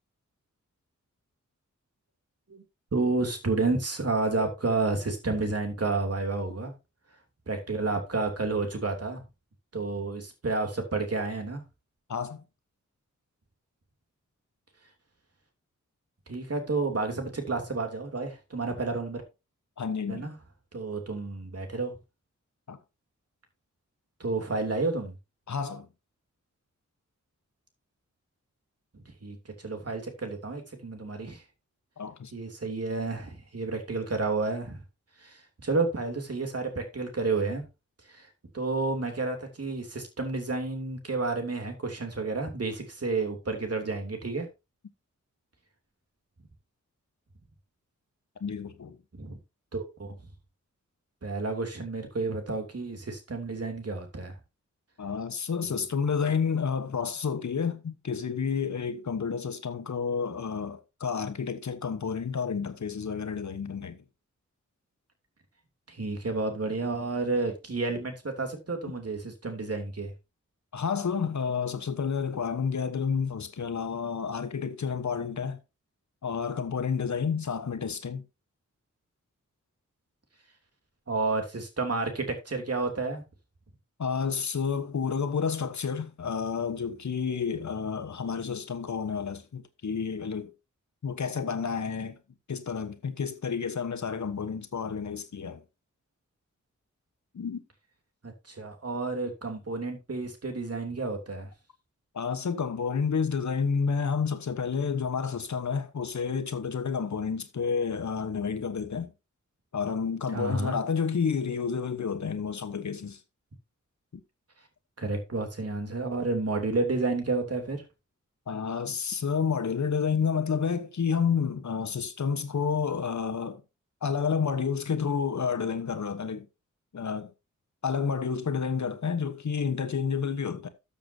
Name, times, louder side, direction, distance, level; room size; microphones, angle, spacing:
voice 1, 2.9-6.7 7.5-9.2 9.7-11.6 16.3-19.2 20.1-20.3 20.7-21.9 24.2-25.1 28.9-31.4 32.3-34.8 35.2-37.6 38.1-38.3 38.5-44.5 49.1-49.4 49.7-50.1 51.2-54.3 65.9-70.1 81.1-83.2 98.2-101.5 110.3-110.8 115.0-117.8, right 3 dB, 50° right, 3.1 m, -30 dB
voice 2, 12.1-12.4 19.8-20.3 22.7-22.8 25.5-25.9 32.0-32.3 48.4-49.0 55.0-64.0 70.7-75.6 76.2-78.2 84.0-90.5 91.0-92.2 92.5-95.6 97.3-97.6 102.1-109.1 109.7-113.2 118.5-123.6 124.0-126.5 126.9-127.3 127.8-130.7, left 6 dB, 65° left, 1.2 m, -30 dB
13.0 x 7.0 x 2.8 m
cardioid pair, 55°, 31 cm